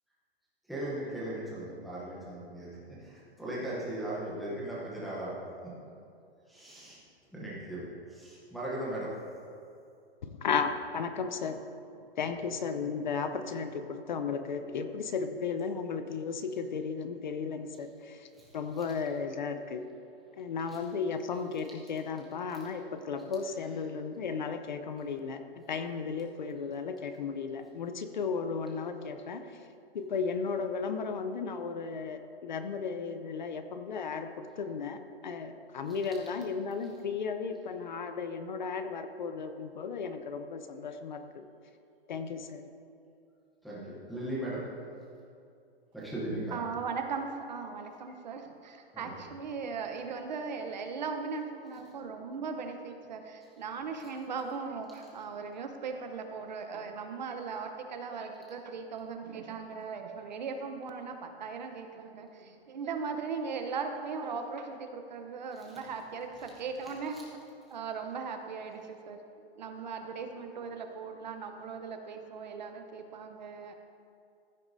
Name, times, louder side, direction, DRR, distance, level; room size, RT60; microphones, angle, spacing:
voice 1, 0.7-5.3 5.6-5.7 6.5-7.0 7.3-7.8 8.1-9.1 18.3-18.5 20.7-20.8 43.6-44.7 45.9-46.6 48.9-49.1 65.7-65.8 67.1-67.2, right 1 dB, ahead, -9 dB, 0.8 m, -38 dB
voice 2, 10.2-11.6 12.2-18.3 18.5-19.8 20.4-29.7 29.9-41.5 42.1-42.7, left 5 dB, 45° left, 8 dB, 0.6 m, -35 dB
voice 3, 46.5-67.2 67.7-69.2 69.6-73.7, right 5 dB, 45° right, 5 dB, 0.8 m, -38 dB
15.5 x 9.4 x 2.7 m, 2.5 s
hypercardioid pair, 180°, 32 cm